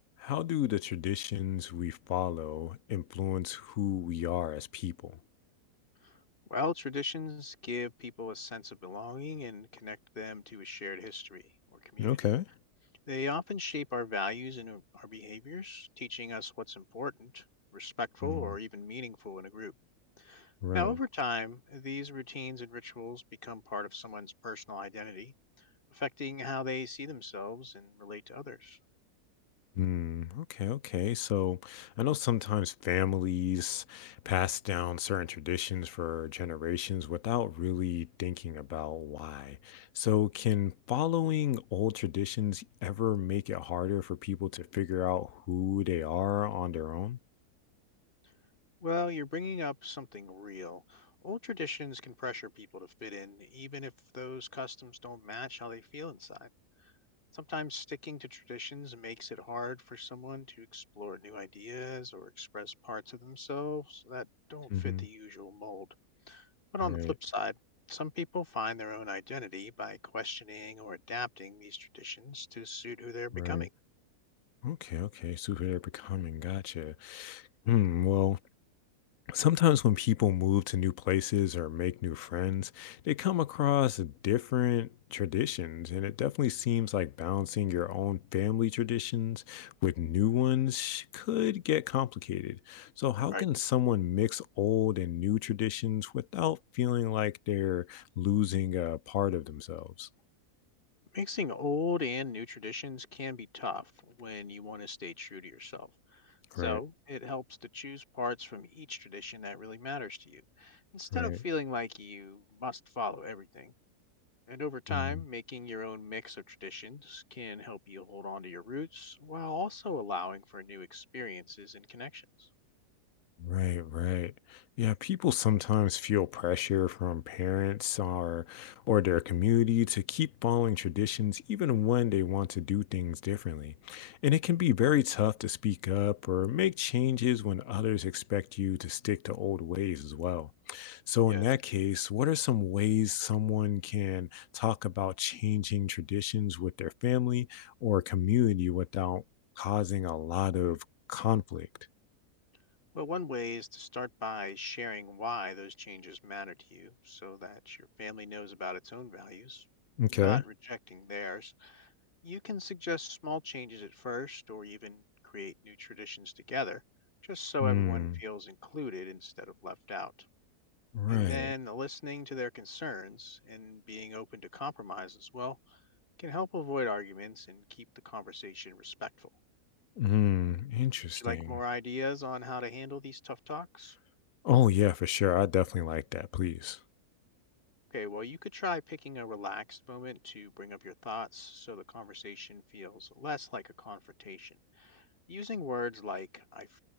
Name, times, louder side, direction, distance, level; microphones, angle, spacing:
voice 1, 0.2-5.2 12.0-12.5 18.2-18.5 20.6-20.9 29.8-47.2 64.7-65.0 66.8-67.1 73.3-73.7 74.6-78.4 79.3-100.1 106.5-106.8 111.1-111.4 114.9-115.2 123.4-149.2 149.6-151.7 160.0-160.4 167.6-168.1 170.9-171.5 180.0-181.5 184.4-186.8, left 12 dB, 65° left, 1.0 m, -30 dB
voice 2, 6.5-11.4 11.7-12.2 13.1-17.4 17.7-19.7 20.2-28.8 48.8-56.5 56.8-56.9 57.3-65.9 66.3-67.5 67.9-73.7 93.3-93.5 101.1-113.7 114.5-122.5 141.3-141.4 152.9-159.6 160.1-161.9 162.2-166.8 167.3-170.1 171.1-175.8 176.2-179.3 181.1-184.0 187.9-196.8, left 4 dB, 40° left, 1.2 m, -39 dB
omnidirectional pair, 1.6 m